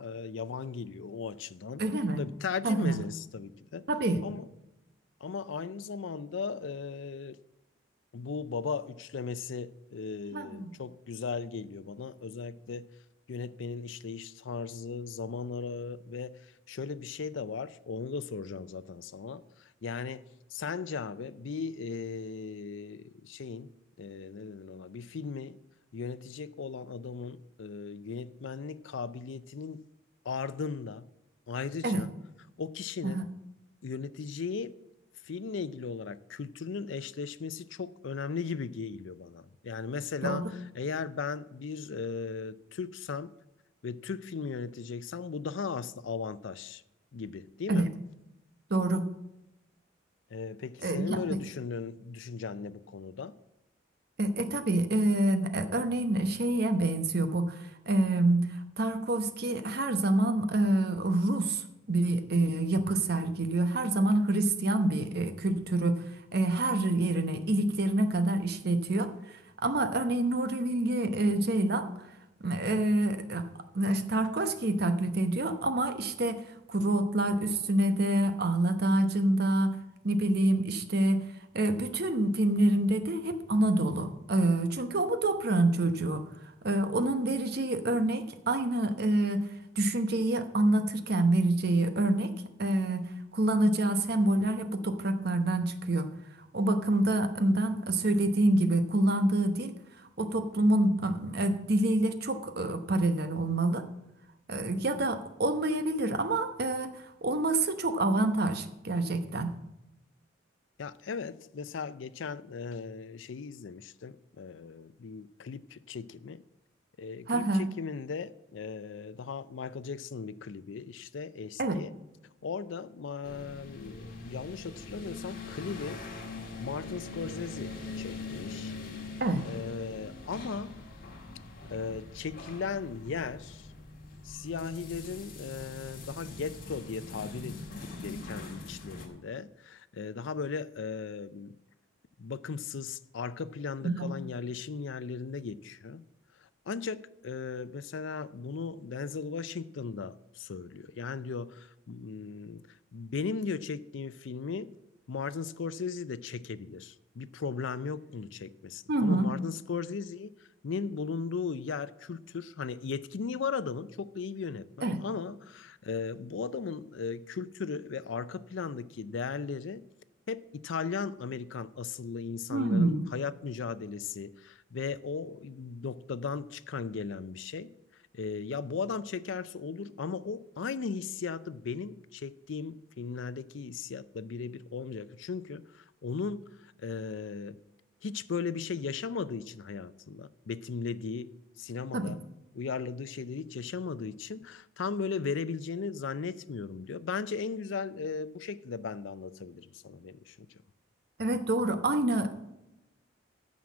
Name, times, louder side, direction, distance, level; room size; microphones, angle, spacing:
voice 1, 0.0-1.8 2.2-3.9 4.2-4.5 5.2-7.4 8.1-12.9 13.3-16.4 16.7-23.7 24.0-25.6 25.9-29.9 30.2-31.1 31.5-32.1 32.6-33.2 33.8-34.7 35.2-43.3 43.8-46.8 47.1-47.9 50.3-53.4 110.8-116.4 117.0-121.9 122.4-126.0 126.6-128.7 129.4-130.7 131.7-133.7 134.2-141.6 142.2-146.0 146.4-152.6 152.9-154.7 155.1-160.3 160.6-169.8 170.3-177.7 178.1-187.6 188.0-191.3 191.6-192.2 192.5-200.5, left 5 dB, 80° left, 0.5 m, -37 dB
voice 2, 1.8-2.2 2.6-3.0 3.9-4.2 10.3-10.7 31.8-32.0 33.0-33.2 40.2-40.4 47.7-47.9 48.7-49.0 50.8-51.4 54.2-66.0 66.3-69.1 69.6-71.9 72.4-73.5 73.7-76.4 76.7-79.8 80.0-81.2 81.5-86.2 86.6-89.5 89.8-92.3 92.6-96.1 96.5-99.7 100.2-103.8 104.5-109.5 117.3-117.7 121.6-121.8 129.2-129.4 143.8-144.1 158.9-159.3 164.8-165.0 172.5-173.0 191.9-192.1 201.2-202.3, right 1 dB, 55° right, 1.0 m, -27 dB
sound 1, 123.2-139.1, left 3 dB, 50° left, 1.6 m, -43 dB
9.3 x 6.4 x 7.4 m
head